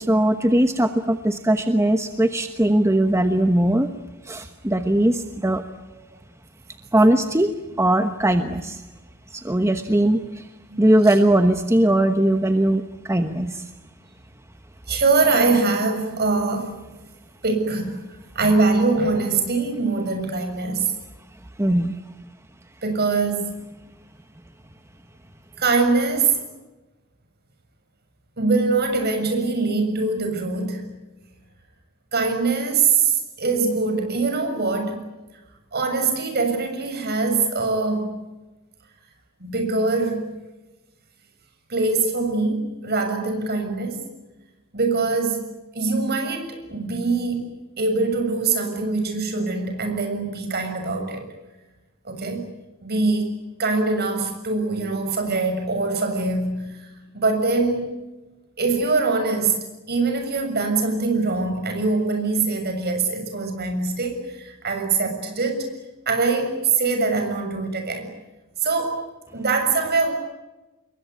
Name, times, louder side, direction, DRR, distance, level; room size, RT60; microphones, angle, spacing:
voice 1, 0.0-3.9 4.3-5.6 6.9-7.5 7.8-8.7 9.4-10.2 10.8-12.8 13.1-13.5 21.6-21.9, right 1 dB, 15° right, 7 dB, 1.1 m, -19 dB
voice 2, 14.9-16.8 17.4-18.0 18.4-20.9 22.8-23.5 25.6-26.4 28.4-30.9 32.1-35.1 35.7-38.2 39.4-40.3 41.7-44.0 44.7-45.5 45.7-51.3 52.1-52.4 52.8-53.3 53.6-58.0 58.6-59.6 59.9-65.7 66.1-68.1 68.6-69.1 69.3-70.1, right 3 dB, 50° right, 6 dB, 6.9 m, -23 dB
28.0 x 22.5 x 9.5 m, 1.1 s
head